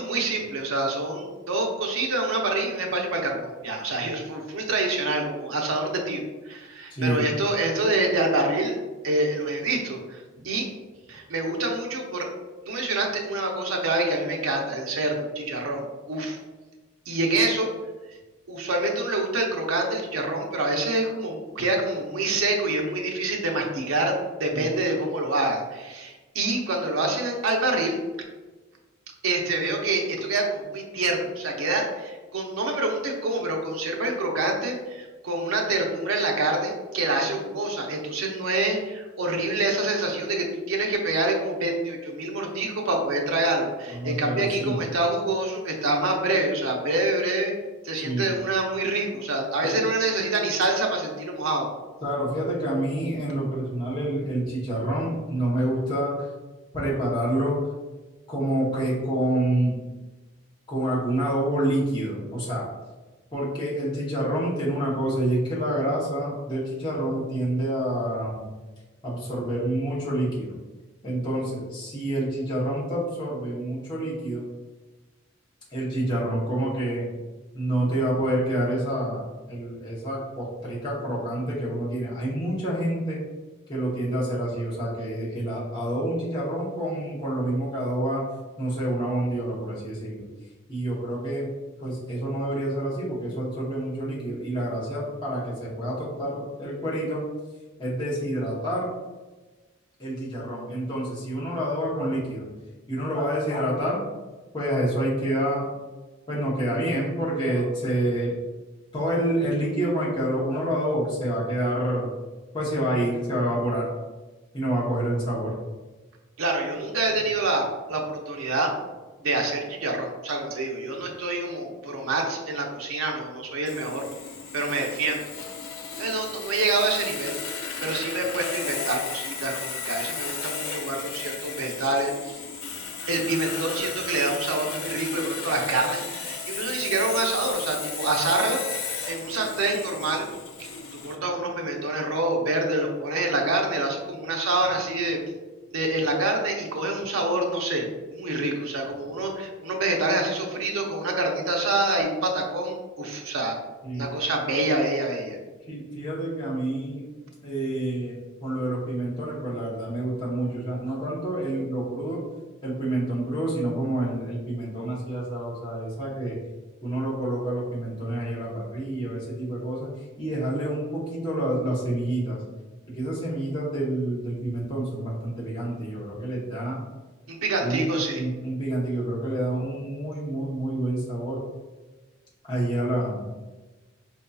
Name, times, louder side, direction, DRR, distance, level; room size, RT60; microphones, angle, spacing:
voice 1, 0.0-8.8 9.0-10.7 11.1-12.3 12.7-16.4 17.1-17.7 18.5-24.1 24.4-28.0 29.2-47.5 47.8-51.7 116.4-118.7 119.2-124.0 124.5-125.2 126.0-127.4 127.8-132.4 133.0-138.6 139.1-140.2 140.6-140.7 141.0-145.2 145.7-153.5 153.9-155.4 177.3-178.2, right 2 dB, 80° right, 1 dB, 0.6 m, -26 dB
voice 2, 6.9-7.2 24.5-24.7 43.9-44.8 48.0-48.3 49.6-49.8 52.0-56.1 56.7-57.6 58.3-59.8 60.7-62.6 63.3-68.5 69.0-70.6 71.0-74.5 75.7-77.1 77.5-83.2 83.7-88.2 88.6-90.3 90.7-91.5 91.8-97.2 97.8-98.9 100.0-102.5 102.9-104.0 104.5-105.6 106.3-108.3 108.9-112.1 112.5-113.9 114.5-115.5 153.8-154.1 155.7-157.0 157.4-162.2 162.6-166.3 166.8-169.9 170.2-172.4 172.8-176.8 177.6-177.9 178.2-181.4 182.4-183.3, right 1 dB, 20° left, -7 dB, 0.8 m, -28 dB
Sawing, 123.7-141.2, left 5 dB, 80° left, 0.5 m, -34 dB
4.5 x 2.7 x 2.3 m, 1.2 s
head